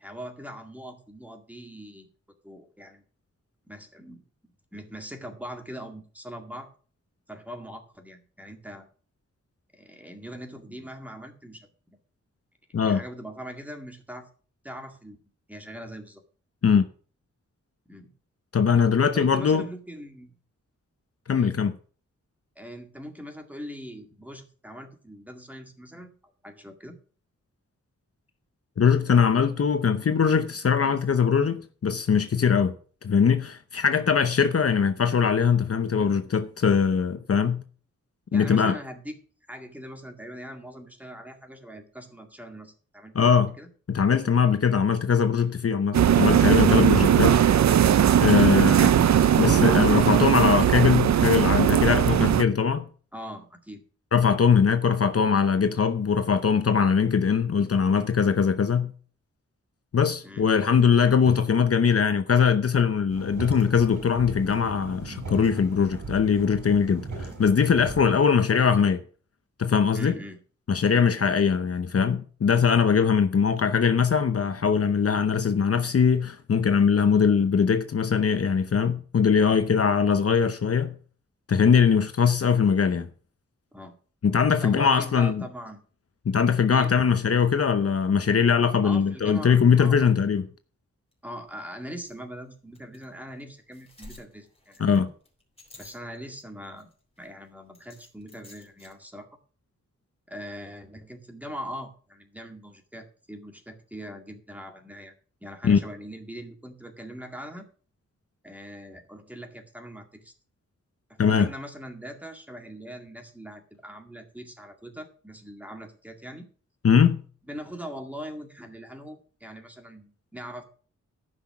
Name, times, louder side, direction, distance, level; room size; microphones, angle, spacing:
voice 1, 0.0-2.1 2.4-3.0 3.7-4.2 4.7-6.7 7.3-8.9 9.7-11.7 12.8-14.3 14.6-15.2 15.5-16.2 17.9-18.1 19.1-20.4 21.3-21.6 22.6-26.1 26.4-27.0 38.3-39.2 39.5-43.7 53.1-53.8 60.2-60.5 68.1-68.2 68.5-68.7 69.9-70.4 70.9-71.1 83.7-84.0 84.6-85.8 86.7-87.0 88.8-90.1 91.2-95.0 95.8-96.9 97.2-99.3 100.3-105.1 105.4-107.7 108.4-110.3 111.1-116.5 117.5-120.6, equal, 5° right, 2.1 m, -41 dB
voice 2, 18.5-19.7 21.3-21.7 28.8-32.7 33.0-37.6 38.3-38.8 43.1-43.5 43.9-47.4 48.2-48.9 49.4-52.9 54.1-58.9 59.9-69.0 69.6-70.1 70.7-81.0 81.5-83.1 84.2-85.4 86.3-90.5 94.8-95.1 105.6-105.8 111.2-111.5 116.8-117.2, left 6 dB, 50° left, 0.8 m, -21 dB
Warehouse Inside, 45.9-52.4, right 9 dB, 65° right, 0.5 m, -19 dB
sound 1, 63.1-68.1, right 3 dB, 85° right, 5.6 m, -37 dB
sound 2, 91.1-91.2 91.5-91.6 92.1-92.2 92.7-93.1 93.4-93.5 93.7-96.4 96.7-97.3 97.7-98.9, left 2 dB, 20° left, 4.6 m, -51 dB
14.5 x 6.0 x 5.9 m
wide cardioid pair, 135°, 30 cm